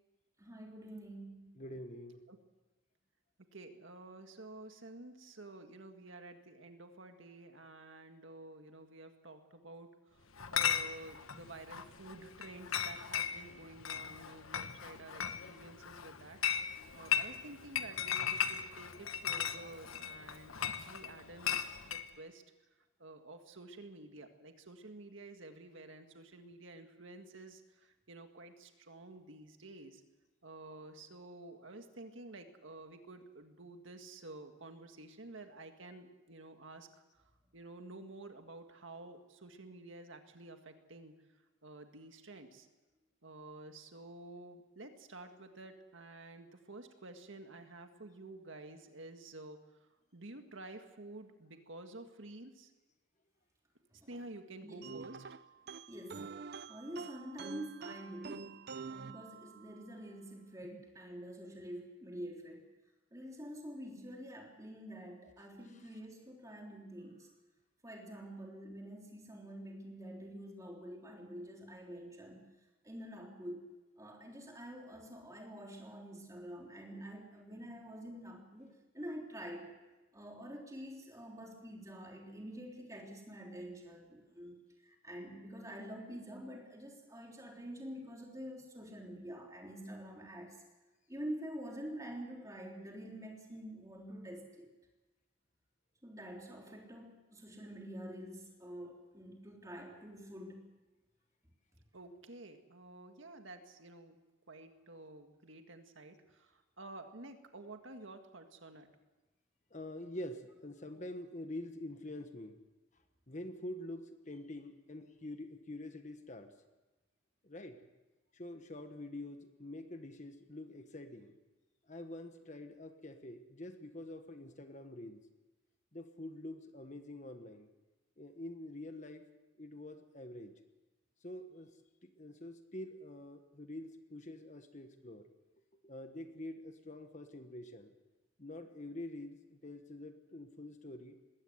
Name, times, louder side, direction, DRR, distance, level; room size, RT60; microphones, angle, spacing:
voice 1, 0.4-1.5 54.6-55.0 55.9-56.3 56.7-58.6 58.9-62.6 63.1-67.3 67.8-72.5 72.8-73.7 74.0-79.7 80.1-84.6 84.8-90.6 91.1-94.7 96.0-100.7, equal, 15° right, 0 dB, 3.6 m, -47 dB
voice 2, 1.5-2.2 60.6-60.8 65.4-66.0 109.7-112.6 113.3-116.5 117.4-117.8 118.3-121.4 121.9-125.2 125.9-127.7 128.2-129.2 129.6-130.5 131.2-131.7 132.0-135.3 135.8-137.9 138.4-141.2, left 1 dB, 35° left, 7 dB, 1.3 m, -46 dB
voice 3, 3.5-10.2 10.5-22.4 23.0-30.0 30.4-36.9 37.5-41.1 41.6-42.7 43.2-49.6 50.1-52.7 54.1-55.2 101.9-104.2 104.5-108.9, right 2 dB, 70° right, 6 dB, 1.8 m, -51 dB
Chatter / Chink clink, 10.4-22.1, left 8 dB, 85° left, 1.2 m, -37 dB
sound 1, 54.8-59.9, right 5 dB, 50° right, 0.6 m, -47 dB
21.0 x 16.5 x 8.0 m, 1.1 s
head